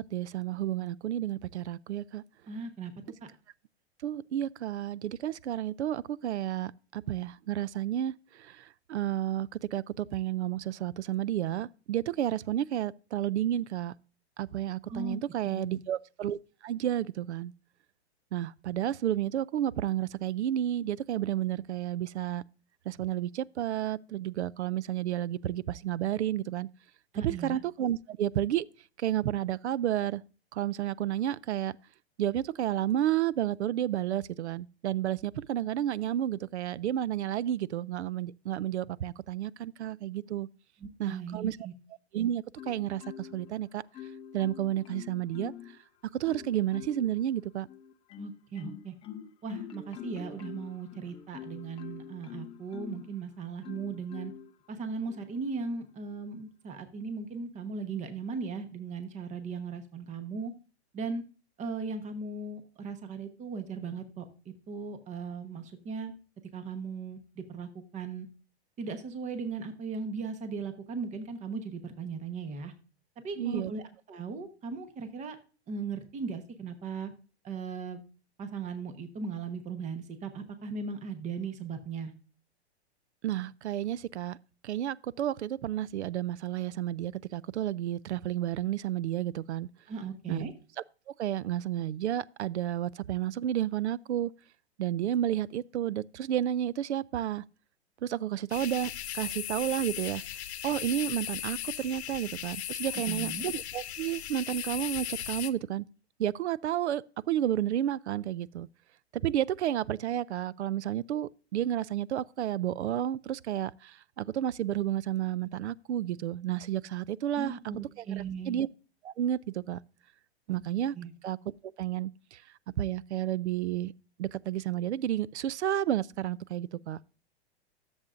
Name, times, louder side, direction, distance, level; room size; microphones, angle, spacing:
voice 1, 0.0-2.2 4.0-13.9 14.4-17.5 18.3-22.4 22.9-26.7 27.1-28.7 29.0-30.2 30.5-31.8 32.2-40.5 41.0-41.6 42.1-43.8 44.3-45.5 46.2-47.7 73.4-73.7 83.2-84.4 84.6-89.7 90.3-90.5 91.1-94.3 94.8-97.4 98.0-100.2 100.6-105.8 106.2-107.0 107.3-108.7 109.1-118.0 118.5-118.7 119.0-119.8 120.5-120.9 121.2-121.4 121.8-122.4 122.8-123.9 124.2-127.0, right 11 dB, 85° right, 0.5 m, -31 dB
voice 2, 2.5-2.9 3.2-3.3 14.9-15.2 15.4-15.8 27.1-27.6 40.8-41.7 48.2-48.9 49.4-54.3 54.7-60.5 60.9-61.2 61.6-66.1 66.5-68.3 68.8-72.7 73.2-75.4 75.7-77.1 77.4-78.0 78.4-82.1 89.9-90.5 102.9-103.5 117.4-118.6 120.5-120.6 120.9-121.1, right 5 dB, 20° right, 1.1 m, -38 dB
Marimba xylophone, 42.6-43.5 43.9-45.8 46.2-47.1 47.7-53.1 53.6-54.5 55.1-55.3, left 9 dB, 15° left, 0.5 m, -45 dB
Ambiance of lake, 98.5-105.5, left 11 dB, 70° left, 0.8 m, -37 dB
13.5 x 7.2 x 2.5 m
hypercardioid pair, 130°, 33 cm